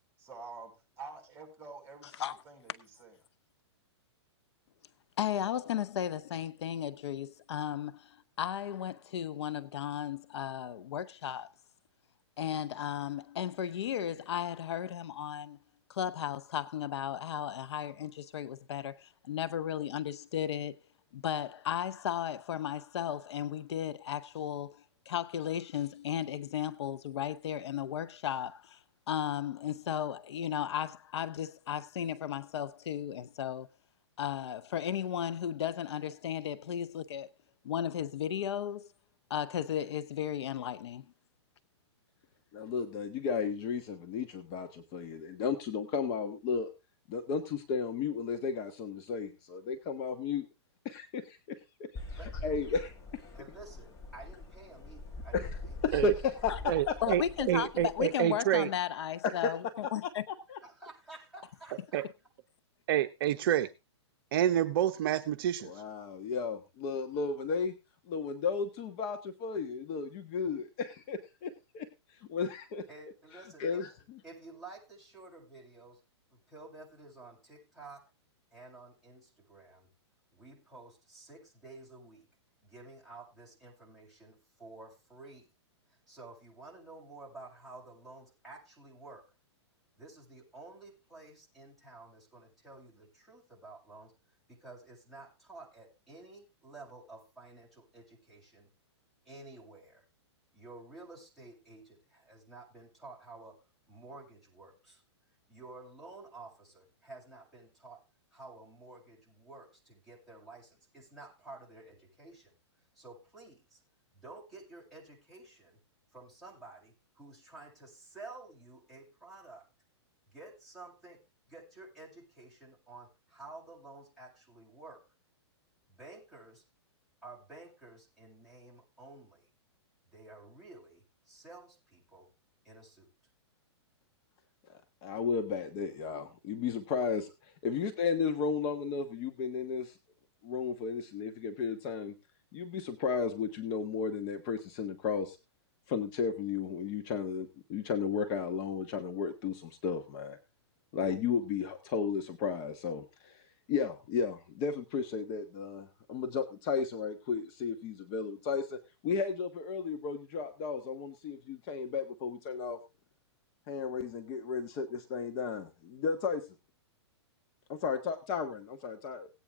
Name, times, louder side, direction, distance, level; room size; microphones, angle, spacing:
voice 1, 0.2-3.2, right 4 dB, 15° right, 7.2 m, -48 dB
voice 2, 5.2-11.5 12.4-15.6 15.9-20.8 21.1-28.8 29.1-33.7 34.2-37.3 37.6-38.9 39.3-41.0 57.0-60.2, left 10 dB, 70° left, 0.7 m, -35 dB
voice 3, 42.5-46.7 47.1-50.5 50.8-51.9 52.4-52.9 55.3-55.5 55.8-56.9 59.2-59.5 60.0-60.1 60.5-60.6 65.6-67.7 68.1-71.9 72.3-72.8 73.6-73.9 135.0-137.3 137.6-140.0 140.4-142.1 142.5-145.4 145.9-150.4 150.9-153.4 153.7-162.8 163.7-166.4 167.7-169.3, left 5 dB, 40° left, 1.5 m, -34 dB
sound 1, 52.0-58.0, left 3 dB, 20° left, 2.4 m, -44 dB
voice 4, 52.2-52.8 53.3-55.8 56.6-56.7 60.6-62.1 72.9-73.9 74.2-76.0 76.3-78.1 78.5-79.9 80.3-82.3 82.6-85.5 85.9-89.3 90.0-94.1 94.5-98.7 99.2-100.0 100.5-103.6 103.9-105.0 105.5-108.0 108.3-112.5 112.9-113.8 114.1-115.8 116.1-119.7 120.3-125.0 125.9-126.6 127.2-129.5 130.0-132.3 132.6-133.1, right 3 dB, ahead, 7.9 m, -52 dB
voice 5, 56.7-58.7 61.9-62.0 62.9-63.7 64.3-65.7, right 11 dB, 50° right, 0.8 m, -28 dB
17.5 x 9.1 x 3.6 m
hypercardioid pair, 140°, 15 cm